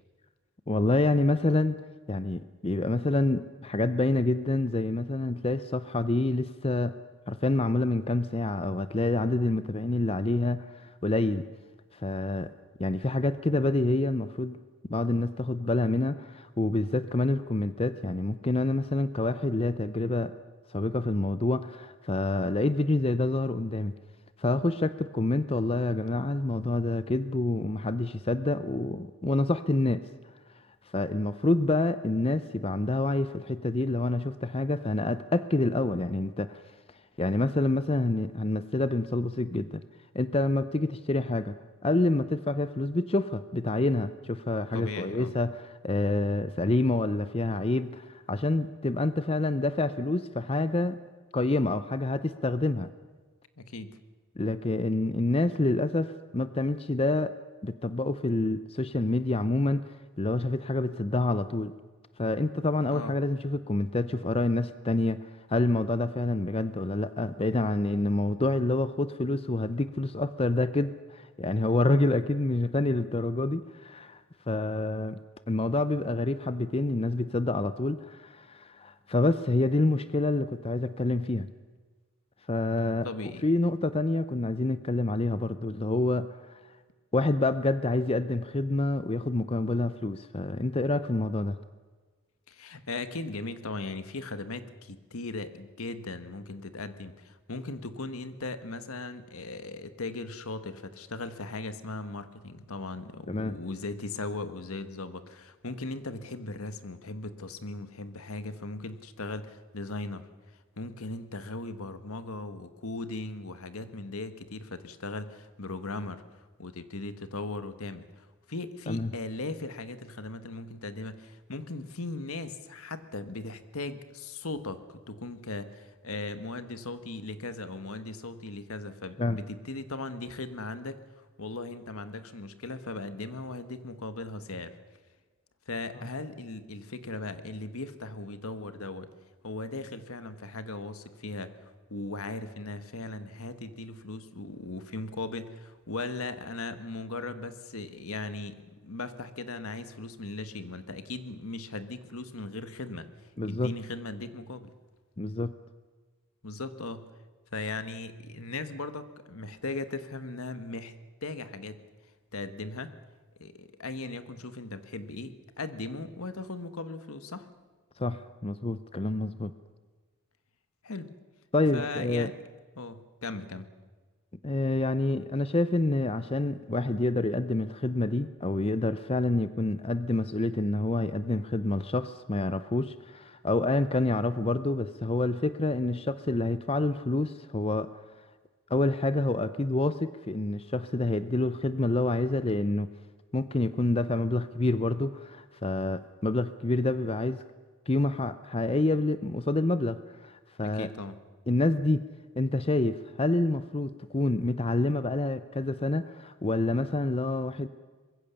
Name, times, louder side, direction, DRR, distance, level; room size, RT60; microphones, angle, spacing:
voice 1, 0.7-1.8 2.1-6.9 7.3-11.4 11.9-12.5 12.8-14.6 14.9-20.3 20.7-23.9 24.4-30.0 30.9-36.6 37.2-39.8 40.1-41.5 41.8-45.6 45.8-51.0 51.3-52.9 54.4-57.3 57.6-61.7 62.2-74.2 74.5-75.2 75.5-81.5 82.5-83.1 83.4-86.6 87.1-91.6 103.3-103.5 118.9-119.1 129.2-129.4 153.4-153.7 155.2-155.5 168.0-169.5 171.5-172.3 174.4-187.9 188.7-192.9 193.3-197.4 197.9-200.9 201.5-202.0 202.4-207.7, left 2 dB, 25° left, 14 dB, 0.6 m, -27 dB
voice 2, 44.7-45.3 53.6-54.0 62.9-63.2 83.0-83.4 92.5-110.3 110.8-116.2 116.6-134.8 135.7-139.1 139.4-153.1 153.4-154.7 156.4-157.1 157.5-161.8 162.3-162.9 163.4-167.5 170.8-171.1 171.7-172.3 172.7-173.7 200.6-201.2, left 2 dB, 80° left, 11 dB, 1.4 m, -38 dB
24.0 x 21.5 x 6.9 m, 1.4 s
head